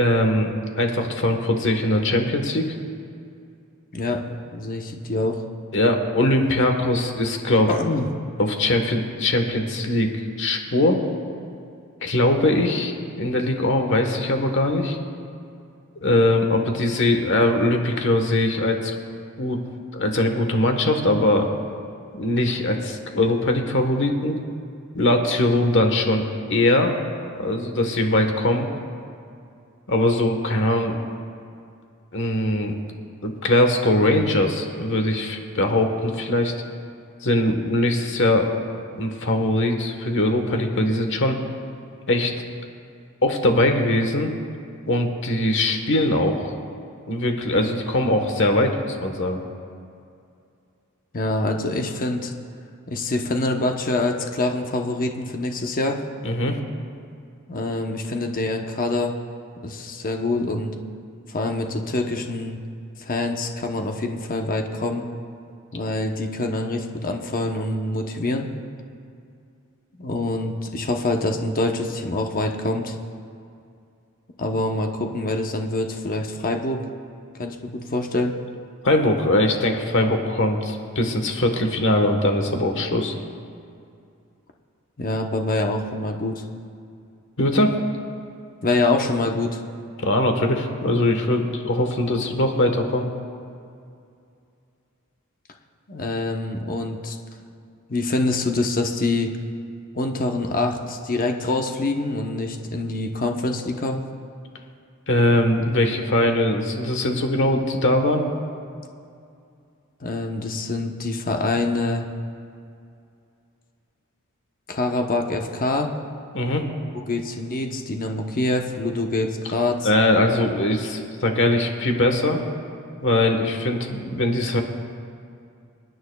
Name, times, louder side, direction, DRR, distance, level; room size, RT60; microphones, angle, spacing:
voice 1, 0.0-2.7 5.7-7.7 8.4-10.1 10.4-11.0 12.0-15.0 16.0-18.9 19.4-19.6 19.9-21.5 22.1-24.4 24.9-26.9 27.3-28.7 29.9-31.0 32.1-32.8 33.2-36.5 37.2-38.6 38.9-41.4 42.1-42.3 43.2-44.3 44.9-46.5 47.1-49.4 56.2-56.6 78.8-83.1 87.4-87.8 90.0-93.1 105.1-108.2 116.3-116.6 119.8-122.4 123.0-124.6, left 1 dB, 60° left, 4 dB, 1.3 m, -21 dB
voice 2, 3.9-5.4 7.7-8.1 51.1-52.3 52.9-56.0 57.5-59.1 59.6-60.7 61.3-62.6 63.0-65.1 65.7-68.5 70.0-72.9 74.4-76.8 77.4-78.4 85.0-86.4 88.6-89.6 95.9-97.2 97.9-99.3 100.0-104.0 110.0-112.0 114.7-115.9 117.1-119.9, left 2 dB, 40° left, 3 dB, 0.9 m, -25 dB
27.5 x 9.4 x 2.3 m, 2.4 s
head